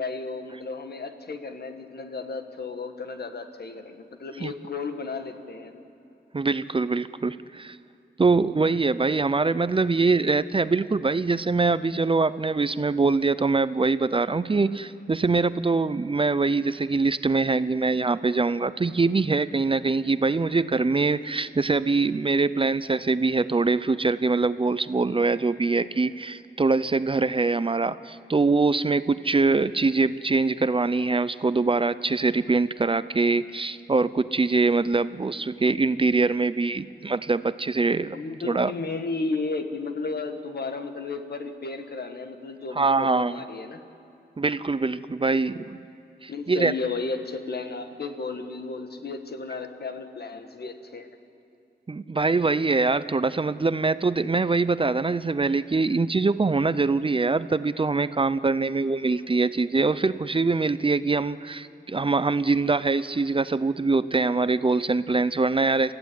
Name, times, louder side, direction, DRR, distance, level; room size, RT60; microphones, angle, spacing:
voice 1, 0.0-5.8 38.1-43.8 45.3-45.7 46.3-51.1, left 3 dB, 65° left, 7 dB, 1.7 m, -33 dB
voice 2, 6.3-7.8 8.2-38.2 38.4-38.7 42.7-43.4 44.4-45.8 46.2-46.7 51.9-65.9, right 3 dB, 30° right, 15 dB, 0.5 m, -23 dB
29.5 x 15.0 x 9.5 m, 2.6 s
wide cardioid pair, 115°, 18 cm